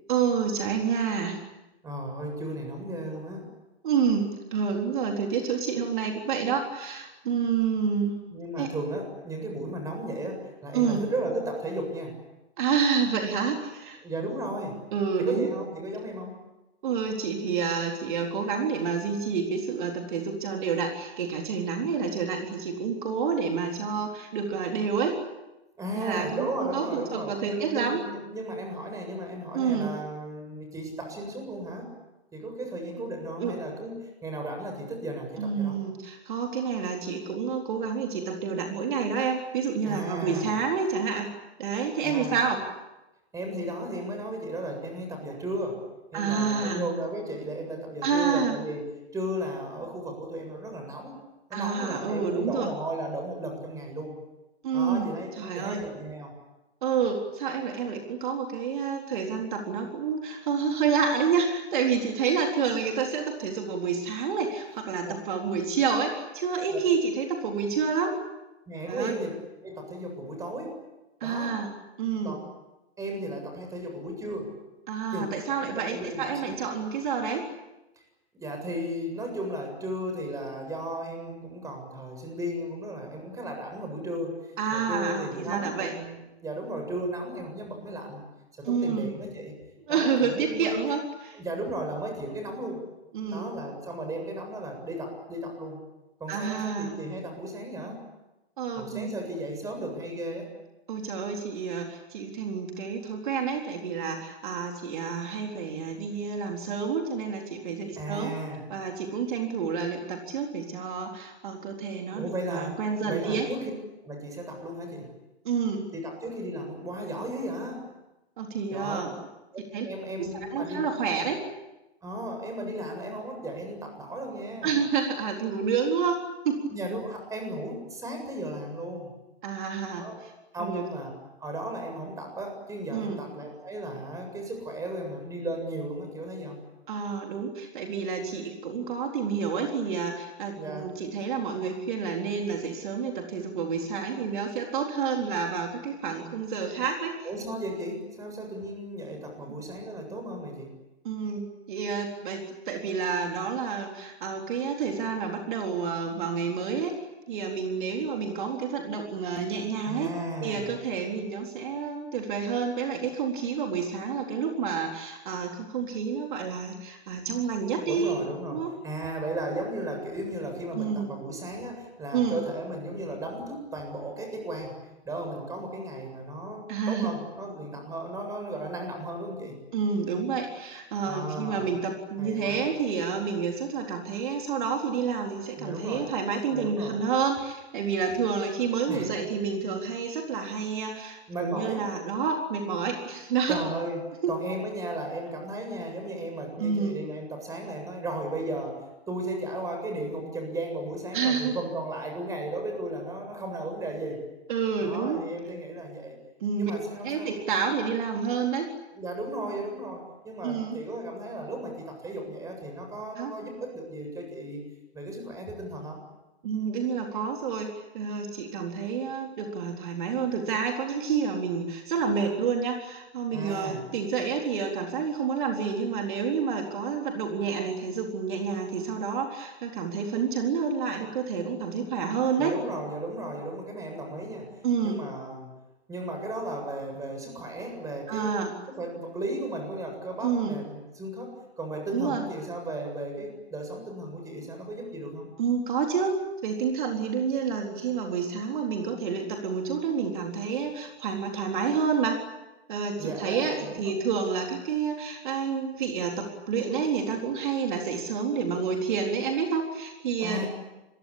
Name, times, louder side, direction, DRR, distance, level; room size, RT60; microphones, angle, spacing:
voice 1, 0.1-1.4 3.8-8.2 8.6-8.7 10.7-11.0 12.6-14.0 14.9-15.5 16.8-25.2 25.9-28.0 29.5-29.9 33.4-33.5 35.4-41.3 41.6-42.6 46.1-46.8 48.0-48.6 51.5-52.7 54.6-55.1 55.4-55.8 56.8-68.2 68.9-69.2 71.2-71.7 72.0-72.3 74.9-77.4 84.6-85.9 88.6-89.1 89.9-91.4 93.1-93.5 96.3-97.0 98.6-99.1 100.9-108.3 108.7-113.5 115.4-115.9 118.4-119.2 119.7-119.9 120.2-121.4 124.6-126.2 126.4-126.6 129.4-130.3 130.6-130.8 132.9-133.2 136.9-147.3 151.0-156.9 157.3-160.1 160.4-168.2 168.5-168.7 170.7-171.2 172.1-172.4 176.7-177.1 179.7-193.6 194.2-194.3 196.6-197.0 201.1-201.6 204.5-205.2 206.4-206.7 207.0-208.7 210.4-210.8 213.2-213.3 216.4-232.5 234.6-235.0 238.1-238.5 240.2-240.6 241.9-242.2 245.4-246.1 246.4-252.2 252.7-260.5, right 6 dB, 50° right, 2 dB, 4.0 m, -29 dB
voice 2, 1.8-3.5 8.3-12.2 14.0-14.8 15.2-16.4 25.8-31.9 32.3-34.0 34.2-35.8 39.8-40.5 42.0-42.4 43.3-51.2 51.5-54.2 54.7-56.3 65.0-65.2 66.7-66.8 68.7-69.3 69.6-70.8 71.2-71.6 72.1-72.4 73.0-74.6 75.1-75.2 75.6-76.6 78.3-84.4 84.7-86.1 86.4-88.2 88.5-89.6 89.9-90.8 91.3-92.8 93.3-95.8 96.2-98.0 98.8-100.5 108.0-108.6 112.2-113.7 114.0-115.1 115.9-117.8 118.7-119.0 119.5-120.8 121.1-121.3 122.0-124.7 126.7-129.1 130.0-130.2 130.5-131.1 131.4-136.6 140.6-140.9 147.2-150.7 159.9-160.7 167.9-174.8 175.0-179.6 181.0-181.7 182.2-182.7 185.6-186.1 186.5-187.0 188.0-188.1 188.9-189.1 191.3-191.9 193.5-204.3 204.8-206.2 206.6-207.3 208.9-216.0 223.3-223.8 232.4-235.5 235.9-245.3 253.0-253.9 260.2-260.5, right 1 dB, 10° right, 4 dB, 7.6 m, -35 dB
29.0 x 23.0 x 8.6 m, 0.98 s
figure-of-eight pair, 125°, 33 cm